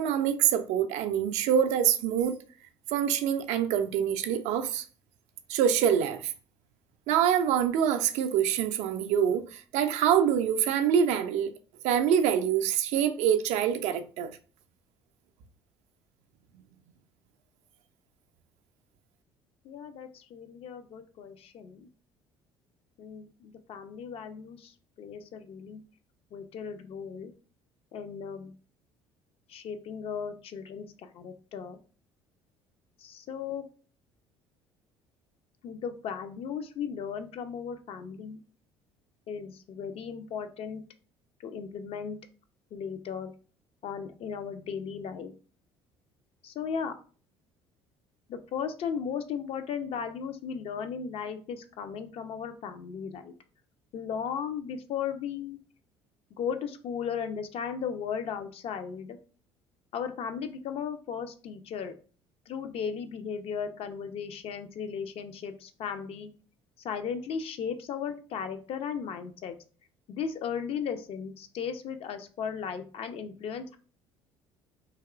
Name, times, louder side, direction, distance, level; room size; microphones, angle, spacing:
voice 1, 0.0-2.4 2.9-4.8 5.5-6.3 7.1-11.5 11.8-14.3, right 9 dB, 55° right, 0.4 m, -25 dB
voice 2, 19.6-21.9 23.0-25.8 26.3-27.3 27.9-28.5 29.5-31.8 33.0-33.7 35.6-38.4 39.3-40.8 41.4-42.2 42.7-43.3 43.8-45.3 46.4-46.9 48.3-53.3 53.9-55.6 56.3-59.2 59.9-61.9 62.5-66.3 66.8-69.6 70.1-73.8, left 7 dB, 45° left, 0.5 m, -36 dB
3.3 x 2.9 x 2.3 m
figure-of-eight pair, 55°, 14 cm